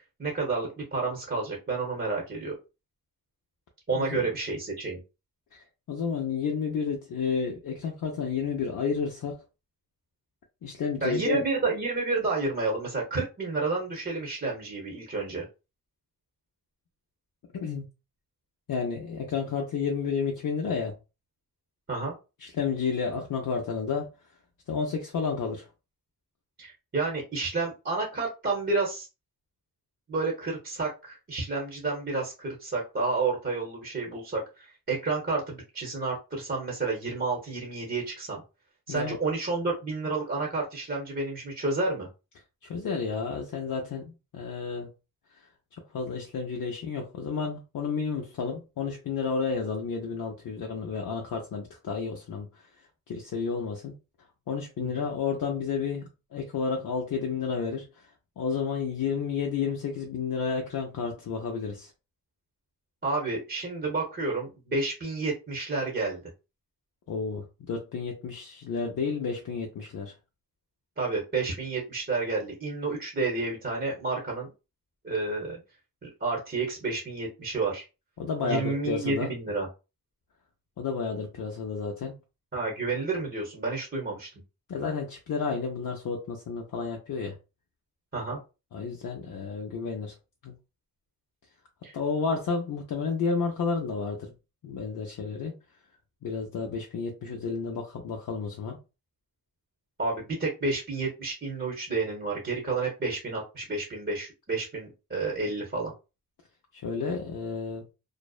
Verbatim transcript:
Ne kadarlık bir paramız kalacak? Ben onu merak ediyorum. O Ona göre bir zaman şey seçeyim. o zaman yirmi bir e, ekran kartına yirmi bir ayırırsak Ya işlemciye de yirmi bir de yirmi bir de ayırmayalım. Mesela kırk bin liradan düşelim işlemciyi bir ilk önce. yani ekran kartı yirmi bir yirmi iki bin lira ya. Aha. İşlemciyle anakartına da işte on sekiz falan kalır. Yani işlem anakarttan biraz böyle kırpsak, işlemciden biraz kırpsak, daha orta yollu bir şey bulsak, ekran kartı bütçesini arttırsam mesela yirmi altı yirmi yediye çıksam. Sence Ya on üç on dört bin liralık anakart işlemci benim işimi çözer mi? çözer ya. Sen zaten e, çok fazla işlemciyle işin yok. O zaman onu minimum tutalım. on üç bin lira oraya yazalım. yedi bin altı yüz lira ve anakartına bir tık daha iyi olsun ama giriş seviye olmasın. on üç bin lira oradan bize bir ek olarak altı yedi bin lira verir. O zaman yirmi yedi yirmi sekiz bin liraya ekran kartı bakabiliriz. Abi şimdi bakıyorum beş bin yetmişler geldi. O dört bin yetmişler değil beş bin yetmişler. Tabii beş bin yetmişler geldi. Inno üç D diye bir tane markanın e, R T X beş bin yetmişi var. O da bayağıdır yirmi yedi piyasada. bin lira. O da bayağıdır piyasada zaten. Ha, güvenilir mi diyorsun? Ben hiç duymamıştım. Ya zaten çipleri aynı. Bunlar soğutmasını falan yapıyor ya. Aha. O yüzden e, güvenilir. Hatta o varsa muhtemelen diğer markaların da vardır benzer şeyleri. Biraz daha beş bin yetmiş özelinde bak bakalım o zaman. Abi bir tek beş bin yetmiş Inno üç D'nin var. Geri kalan hep beş bin altmış, beş bin beş yüz, beş bin elli falan. Şöyle e,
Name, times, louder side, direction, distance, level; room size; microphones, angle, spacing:
voice 1, 0.2-2.6 3.9-5.0 11.0-15.5 21.9-22.1 26.6-29.1 30.1-38.4 38.9-42.1 54.8-55.0 63.0-66.2 71.0-74.5 75.0-75.6 76.0-77.8 78.4-79.7 82.5-84.3 88.1-88.4 91.8-91.9 100.0-105.9, right 3 dB, 30° right, 0.9 m, -30 dB
voice 2, 4.0-4.3 5.5-9.4 10.6-11.4 17.5-17.9 18.7-21.0 22.4-24.1 24.7-25.7 38.9-39.2 42.7-44.9 45.9-52.7 53.1-53.9 54.5-57.9 58.4-61.9 67.1-70.1 78.2-79.3 80.8-82.1 84.7-87.4 88.7-90.1 90.4-90.5 91.9-94.3 94.6-95.5 96.2-98.8 106.7-107.8, left 5 dB, 60° left, 0.6 m, -31 dB
2.6 x 2.0 x 2.3 m
cardioid pair, 60°, 38 cm